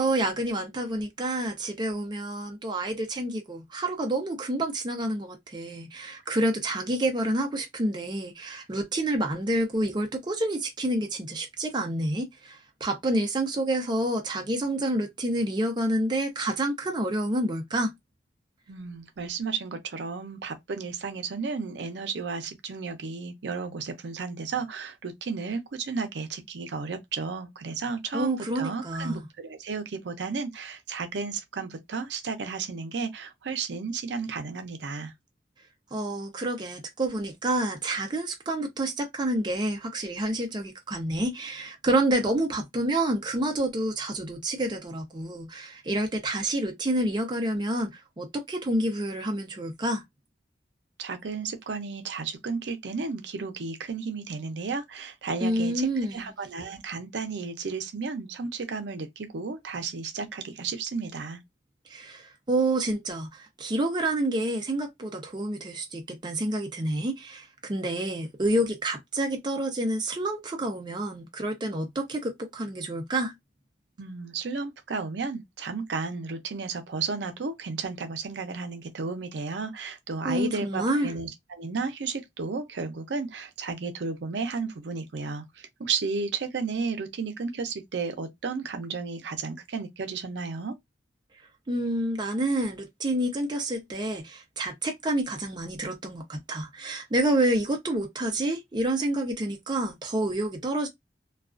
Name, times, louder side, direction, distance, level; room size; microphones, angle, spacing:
voice 1, 0.0-17.9 28.1-29.3 35.9-50.0 55.4-56.3 61.9-73.3 80.2-81.1 91.7-100.9, right 1 dB, 25° right, 0.4 m, -28 dB
voice 2, 18.7-35.1 51.0-61.4 74.0-90.8, right 4 dB, 80° right, 0.5 m, -33 dB
2.3 x 2.3 x 2.4 m
head